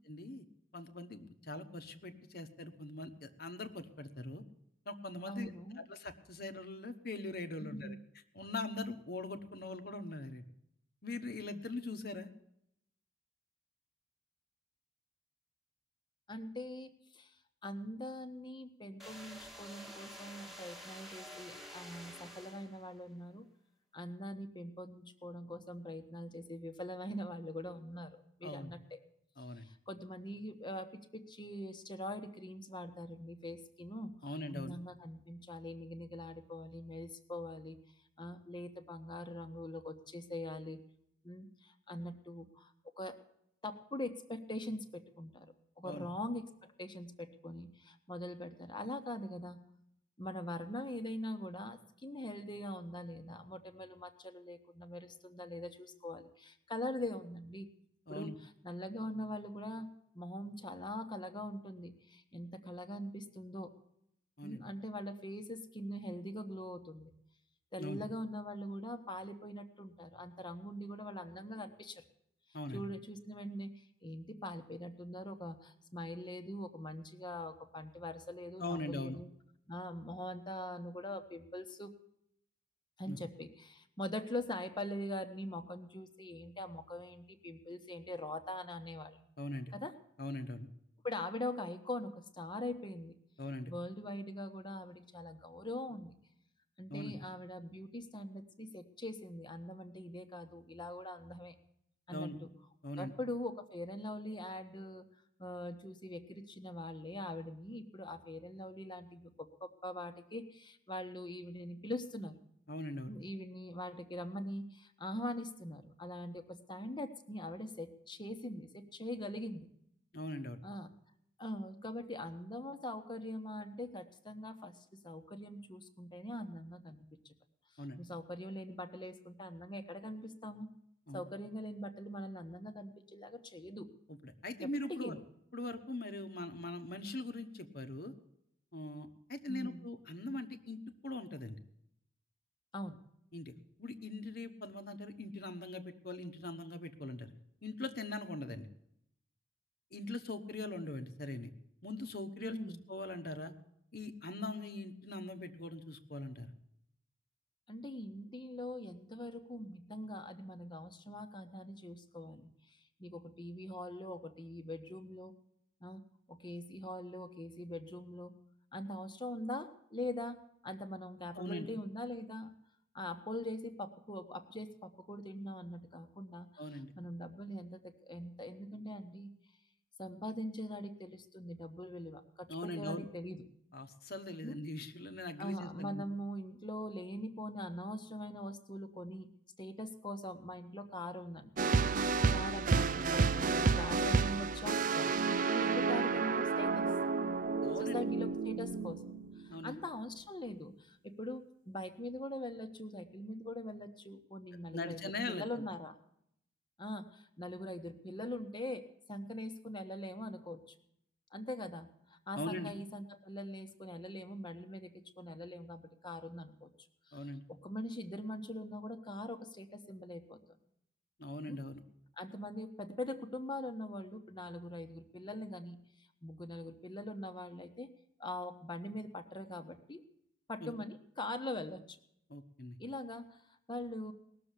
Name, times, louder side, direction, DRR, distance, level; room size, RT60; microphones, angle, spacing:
voice 1, 0.1-0.4 0.7-4.4 4.9-5.5 5.9-8.0 8.3-10.4 11.0-12.3 28.4-28.7 29.4-29.7 34.2-34.7 45.8-46.1 58.1-58.4 64.4-64.6 67.8-68.0 72.5-72.8 78.6-79.2 83.1-83.2 89.4-89.7 90.2-90.7 93.4-93.7 96.9-97.1 102.1-102.4 102.8-103.1 112.7-113.1 120.1-120.6 127.8-128.0 131.1-131.2 134.1-135.1 135.5-138.1 138.7-141.6 143.3-143.5 143.8-147.3 147.6-148.7 149.9-151.5 151.8-152.6 152.9-153.5 153.9-156.5 171.3-171.7 176.6-176.9 182.5-183.0 183.7-186.0 197.6-198.0 199.5-199.8 204.7-205.4 212.3-212.7 217.1-217.4 221.2-221.8 230.6-230.7 232.3-232.8, left 2 dB, 55° left, 9 dB, 1.2 m, -42 dB
voice 2, 5.3-5.8 7.6-8.0 16.3-17.3 17.6-23.5 23.9-29.0 29.6-37.8 38.2-40.8 41.2-43.2 43.6-45.5 45.8-46.5 46.8-49.6 50.2-57.7 58.1-59.9 60.1-63.7 64.4-67.1 67.7-72.0 72.7-79.3 79.7-81.9 83.0-89.2 89.7-89.9 91.0-93.2 93.7-96.1 96.8-101.5 102.1-102.3 103.0-105.0 105.4-112.4 113.1-119.7 120.6-120.9 121.4-127.3 127.7-130.7 131.1-133.9 134.6-135.2 139.5-139.8 142.7-143.0 152.4-152.8 157.7-165.3 165.8-168.3 168.7-170.4 170.6-172.6 172.9-179.3 180.0-183.4 184.4-184.6 185.4-189.3 189.6-196.9 197.8-206.0 206.8-208.8 209.1-210.6 211.3-216.7 217.1-220.4 221.4-221.6 222.2-225.8 226.2-227.9 228.2-230.0 230.5-232.0 232.8-233.4 233.7-234.1, left 1 dB, 25° left, 8 dB, 1.1 m, -43 dB
sound 1, 19.0-23.0, equal, ahead, 1.5 m, -50 dB
sound 2, 191.6-199.7, right 4 dB, 45° right, 0.5 m, -31 dB
18.5 x 6.9 x 8.3 m, 0.73 s
head